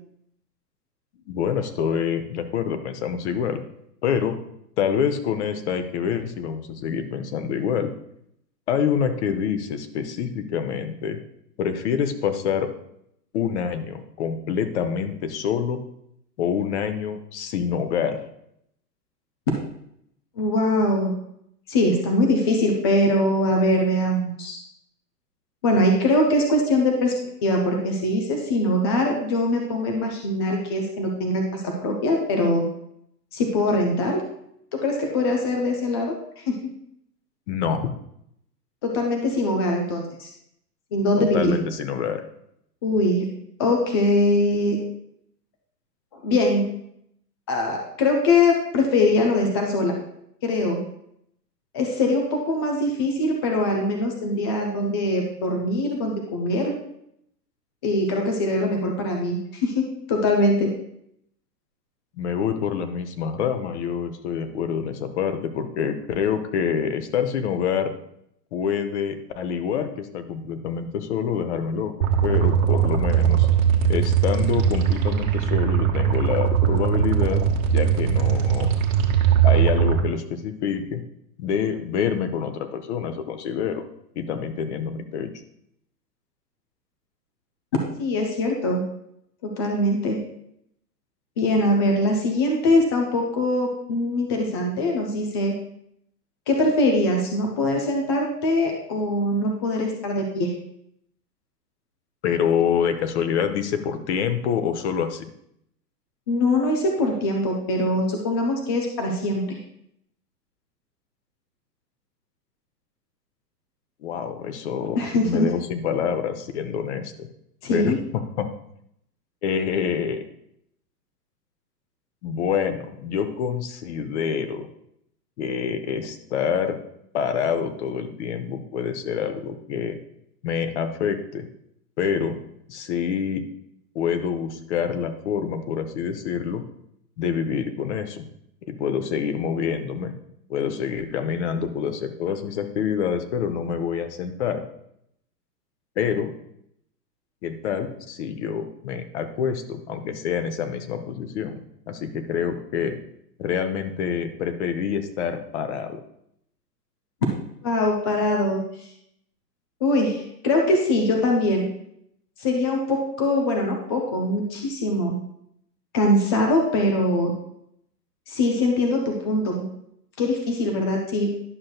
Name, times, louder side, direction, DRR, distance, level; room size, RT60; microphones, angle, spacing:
voice 1, 1.3-3.6 4.0-4.4 4.8-7.9 8.7-11.2 11.6-12.7 13.3-15.8 16.4-18.2 37.5-37.9 41.2-42.2 62.1-67.9 68.5-71.9 72.2-73.5 73.9-77.4 77.7-78.7 79.4-81.0 81.4-83.8 84.2-85.3 102.2-105.2 114.0-115.0 115.2-117.3 117.7-118.5 119.4-120.2 122.2-124.7 125.4-126.8 127.1-130.0 130.4-131.5 132.0-132.4 132.7-133.4 133.9-136.6 137.2-138.3 138.7-140.1 140.5-144.6 146.0-146.3 147.4-151.6 151.9-153.0 153.4-156.0, left 7 dB, 45° left, 8 dB, 0.9 m, -26 dB
voice 2, 20.4-21.1 21.7-24.6 25.6-27.1 27.4-32.6 33.3-34.2 34.7-36.6 38.8-40.3 40.9-41.6 42.8-43.3 43.6-44.8 46.1-46.7 47.5-49.9 50.4-50.8 51.7-56.7 57.8-60.7 88.0-88.8 89.4-90.2 91.4-95.5 96.5-100.5 106.3-109.6 115.0-115.5 117.6-118.0 157.6-158.6 159.8-161.6 162.4-165.2 165.9-167.3 168.3-169.6 170.2-171.3, left 1 dB, 20° left, 1 dB, 0.4 m, -22 dB
sound 1, 72.0-80.0, right 8 dB, 55° right, 1.4 m, -20 dB
11.0 x 6.3 x 2.3 m, 0.74 s
figure-of-eight pair, 105°, 49 cm